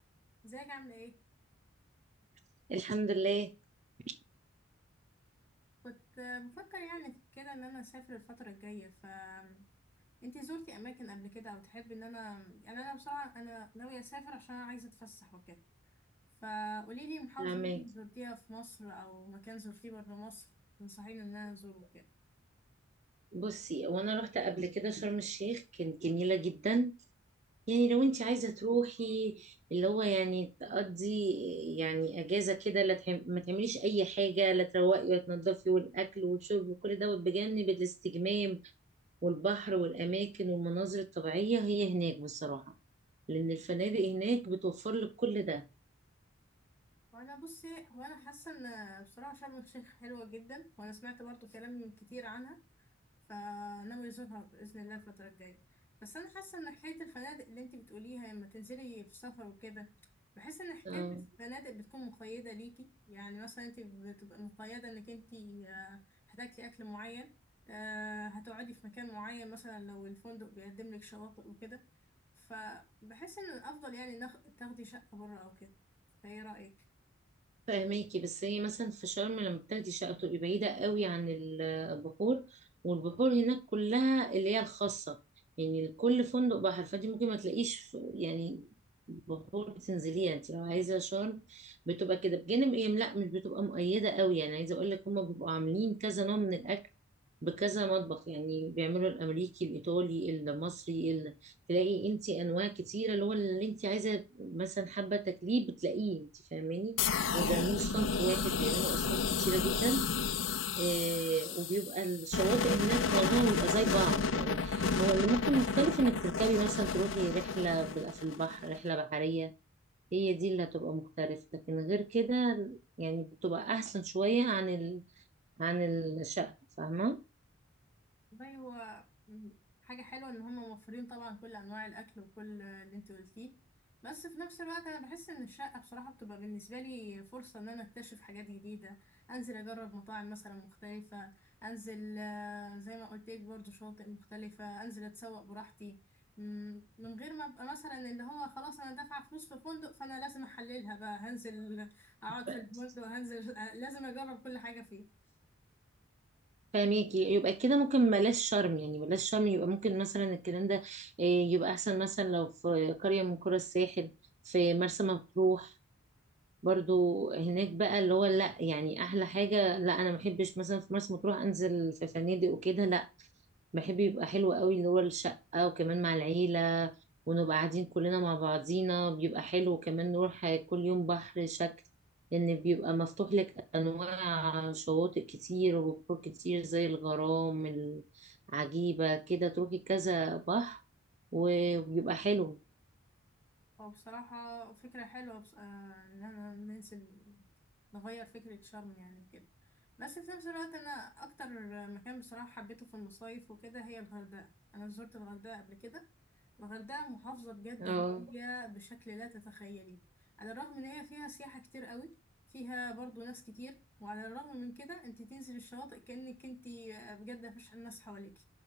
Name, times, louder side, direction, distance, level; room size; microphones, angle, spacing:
voice 1, 0.4-1.1 5.8-9.6 10.2-15.6 16.4-20.5 20.8-22.0 47.1-52.6 53.3-55.6 56.0-59.9 60.4-66.0 66.3-67.3 67.7-71.8 72.4-75.7 76.2-76.7 128.3-129.6 129.8-133.5 134.0-146.0 146.4-155.1 193.8-197.4 197.9-199.4 200.0-204.5 204.7-206.0 206.6-210.0 210.4-212.1 212.5-218.4, equal, 10° left, 2.0 m, -46 dB
voice 2, 2.7-3.5 17.4-17.8 23.3-26.9 27.7-38.6 39.2-42.6 43.3-45.6 60.9-61.2 77.7-85.2 85.6-88.6 89.1-96.8 97.4-107.0 107.3-110.1 110.8-119.5 120.1-125.0 125.6-127.2 152.5-152.6 156.7-164.1 164.4-165.7 166.6-173.3 173.7-176.9 177.3-181.7 182.3-190.8 191.3-192.6 207.8-208.2, right 3 dB, 35° right, 0.6 m, -32 dB
sound 1, 107.0-118.8, left 5 dB, 90° left, 0.6 m, -32 dB
6.1 x 5.7 x 6.6 m
head